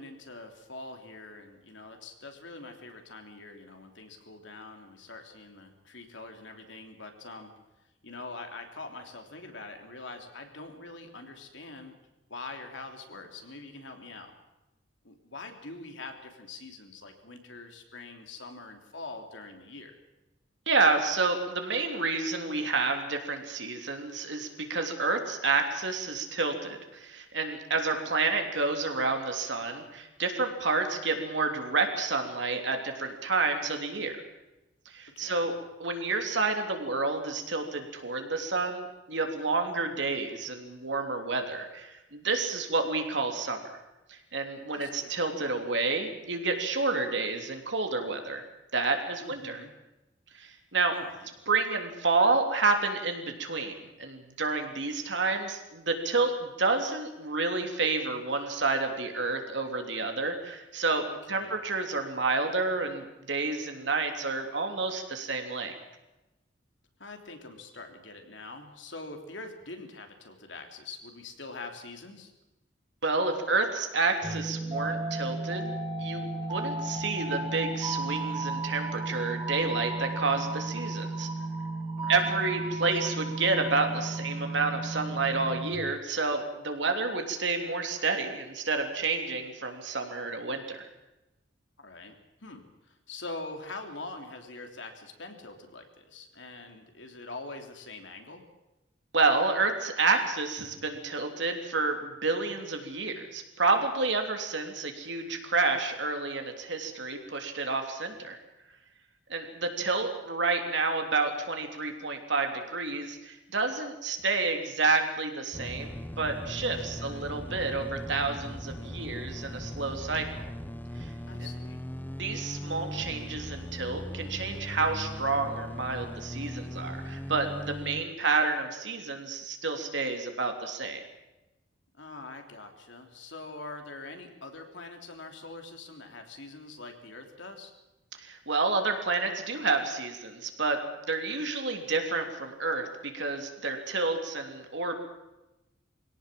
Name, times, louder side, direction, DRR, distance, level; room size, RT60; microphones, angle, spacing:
voice 1, 0.0-7.5 8.0-11.9 12.3-14.3 15.0-20.0 35.1-35.5 44.7-45.1 49.2-49.7 50.9-51.3 61.1-61.6 67.0-72.3 81.9-82.3 91.8-92.1 92.4-98.4 117.0-117.3 121.3-121.8 132.0-137.7, left 3 dB, 70° left, 5 dB, 3.2 m, -44 dB
voice 2, 20.7-34.2 34.8-35.5 35.8-43.6 44.1-48.4 48.7-49.6 50.3-50.9 51.5-65.7 73.0-75.7 76.0-81.3 82.1-90.9 99.1-108.4 109.3-120.3 121.0-121.1 122.2-131.0 138.2-140.8 141.1-144.9, right 3 dB, 65° right, 4 dB, 3.2 m, -29 dB
sound 1, 74.2-85.8, right 2 dB, 25° right, 2.6 m, -34 dB
sound 2, 115.5-128.0, equal, 10° left, 0.9 m, -39 dB
23.0 x 17.5 x 7.6 m, 0.99 s
head